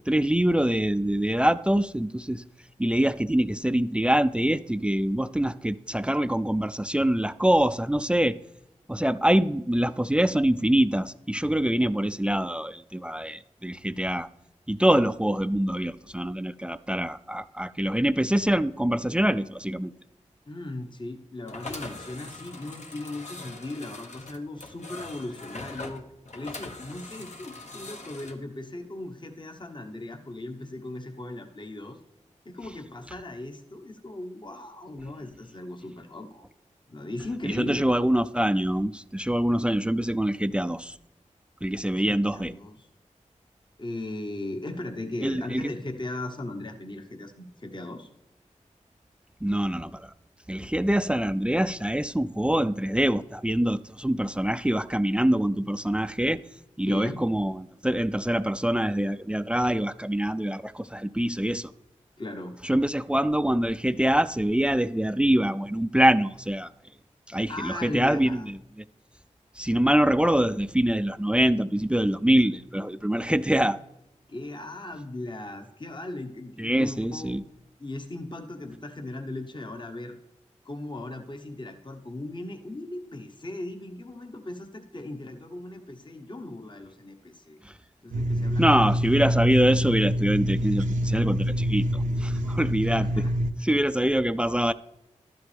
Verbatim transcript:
tres libros de, de, de datos, entonces, y le digas que tiene que ser intrigante y esto, y que vos tengas que sacarle con conversación las cosas, no sé. O sea, hay, las posibilidades son infinitas, y yo creo que viene por ese lado el tema de, del G T A. Y todos los juegos de mundo abierto se van a tener que adaptar a, a, a que los N P C sean conversacionales, básicamente. Mm, sí, la verdad que la versión así no tiene mucho sentido, la verdad que es algo súper revolucionario. De hecho, no sé, de lo que empecé con G T A San Andreas, porque yo empecé con ese juego en la Play dos, es como que pasar a esto, es como wow, ¿no? Es, es algo súper loco. ¿No? Dicen que y yo te llevo algunos años, te llevo algunos años, yo empecé con el G T A dos, el que se veía en dos D. Eh, espérate, que el, antes el que... del G T A San Andreas venía el G T A, G T A dos. No, no, no, para. El G T A San Andreas ya es un juego en tres D, vos estás viendo, sos un personaje y vas caminando con tu personaje y lo ves como en tercera persona desde de atrás y vas caminando y agarrás cosas del piso y eso. Claro. Yo empecé jugando cuando el G T A se veía desde arriba o en un plano, o sea, ahí ah, los G T A vienen de, de, si no mal no recuerdo, desde fines de los noventa, principios del dos mil, el, el primer G T A. ¿Qué hablas? ¿Qué vale? ¿Qué, sí, sí, sí. Y este impacto que te está generando el hecho de ahora ver cómo ahora puedes interactuar con un, N, un N P C. Dime, ¿en qué momento pensaste interactuar con un N P C? Yo me burlaba de los N P C. Entonces, no, si hubiera sabido eso, hubiera estudiado inteligencia artificial cuando era chiquito. Olvídate. Si hubiera sabido qué pasaba.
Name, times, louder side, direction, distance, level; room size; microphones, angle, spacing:
voice 1, 0.1-2.4 2.8-8.4 8.9-14.3 14.7-19.9 37.4-41.0 41.6-42.5 45.2-45.7 49.4-50.1 50.5-56.4 56.8-61.7 62.6-66.7 67.3-68.6 69.6-73.8 76.6-77.4 87.6-87.7 88.6-93.1 93.6-94.7, right 1 dB, 10° right, 0.4 m, -24 dB
voice 2, 20.5-26.0 26.3-32.0 32.4-36.4 36.9-37.9 42.0-42.9 43.8-48.1 56.9-57.2 62.2-62.5 67.5-68.5 74.3-77.4 77.8-80.1 80.6-87.6 88.0-88.9 93.0-93.3, left 2 dB, 35° left, 1.1 m, -38 dB
sound 1, 21.4-28.3, left 2 dB, 60° left, 1.3 m, -42 dB
sound 2, 88.1-93.5, equal, 75° right, 0.6 m, -26 dB
12.0 x 8.1 x 3.4 m
cardioid pair, 40°, 13 cm